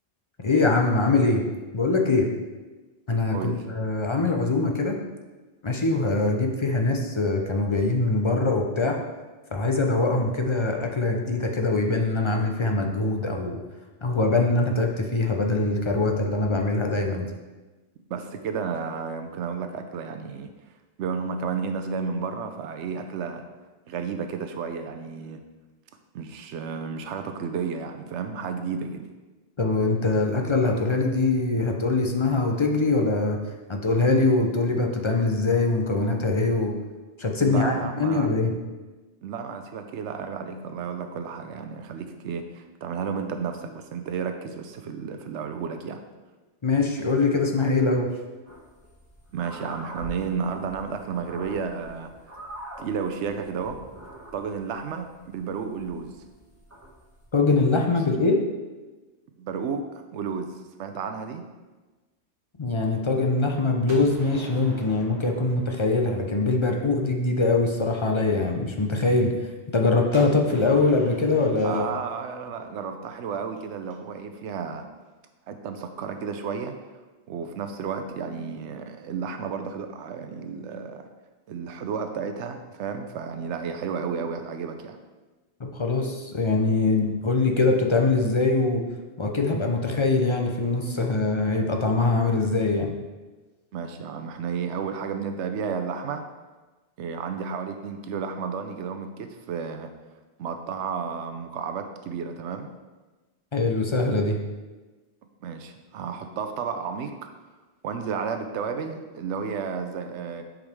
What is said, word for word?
ايه يا عم عامل ايه؟ بقول لك ايه، انا قول كنت لي. آه، عامل عزومه كده. ماشي، وهجيب فيها ناس آه، كانوا جايين من بره وبتاع. فعايز ادوقهم كده اكله جديده كده، ويبان ان انا عامل فيها مجهود، او او يبان ان انا تعبت فيها بدل الكروته اللي انا بعملها دايما دي. بس كده أنا ممكن اقول لك اكله يعني، بما ان هما كمان ايه ناس جايه من بره فايه اكله غريبه كده شويه يعني. مش مش حاجه تقليديه يعني، فاهم؟ حاجه جديده كده. طب انت الاكله اللي هتقولها لي دي هتقول لي اسمها وتجري، ولا هتقولها لي وتقول لي بقى بتتعمل ازاي ومكوناتها ايه، ومش لا هتسيبني يا عايم عم، يعني ولا ايه؟ لا هسيبك ايه، لا عيب عليك الله يقول لك كل حاجه يعني، خليك ايه تعملها لهم انت بنفسك، بس انت ايه ركز بس في ال- في اللي هقوله لك يعني. ماشي، قول لي كده اسمها ايه الاول. ماشي يا عم، احنا ايه النهارده هنعمل اكله مغربيه تقيله وشياكه كده اهو. طاجن اللحمه بالبرقوق واللوز. طاجن اللحمه بالايه؟ برقوق ولوز، سمعت عنها دي؟ يعني طاجن لحمة بلوز ماشي، ممكن يعني ممكن أكون متخيلها، لكن بالبرقوق دي جديدة أوي الصراحة عليا، يعني مش متخيل. أنت جربتها طب في الأول قبل كده آه, ولا؟ آه, آه لا لا، جربتها حلوة قوي كده، اللي هو ايه فيها حتة مسكرة كده شوية، وفي نفس الوقت يعني اللحمة برضه حدوق يعني ال- الحدوقة بتاعتها، فاهم؟ فيعني لا هي حلوة قوي قوي، هتعجبك يعني. طب خلاص يعني قول لي كده بتتعمل إزاي، و... وأكيد هبقى متخيل يعني في النص ه- هيبقى طعمها عامل إزاي يعني. ماشي يا عم، احنا ايه أول حاجة بنبدأ بيها هي اللحمة. إيه، عندي حوالي اتنين كيلو لحمة ضاني كده من الكتف، آه، مقطعة مكعبات كبيرة، تمام. حلو، سهلة دي. ماشي، هحطها في طبق عميق وانزل عليها بالتوابل اللي هي زي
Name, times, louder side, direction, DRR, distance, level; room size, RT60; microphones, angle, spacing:
voice 1, 0.4-1.4 1.7-2.3 3.1-5.0 5.6-9.0 9.5-13.6 14.0-17.3 29.6-33.4 33.7-36.7 37.2-38.6 46.6-48.1 57.3-58.4 62.6-69.3 69.7-71.9 85.6-88.8 89.2-92.9 103.5-104.4, left 3 dB, 35° left, 2 dB, 0.6 m, -23 dB
voice 2, 3.3-3.7 18.1-20.5 21.0-23.4 23.9-25.4 26.1-29.1 37.4-38.3 39.2-46.0 49.3-52.1 52.8-53.8 54.3-56.2 59.4-61.4 71.6-74.8 75.5-76.8 77.3-81.1 81.5-85.0 93.7-96.2 97.0-99.9 100.4-102.7 105.4-107.1 107.8-110.4, right 6 dB, 85° right, 6 dB, 0.9 m, -32 dB
sound 1, 48.5-57.3, right 1 dB, 15° right, 1.3 m, -45 dB
Gunshot gunfire, 63.9-66.7 70.1-73.9, right 2 dB, 40° right, 1.3 m, -44 dB
8.0 x 5.0 x 3.5 m, 1.2 s
omnidirectional pair, 1.2 m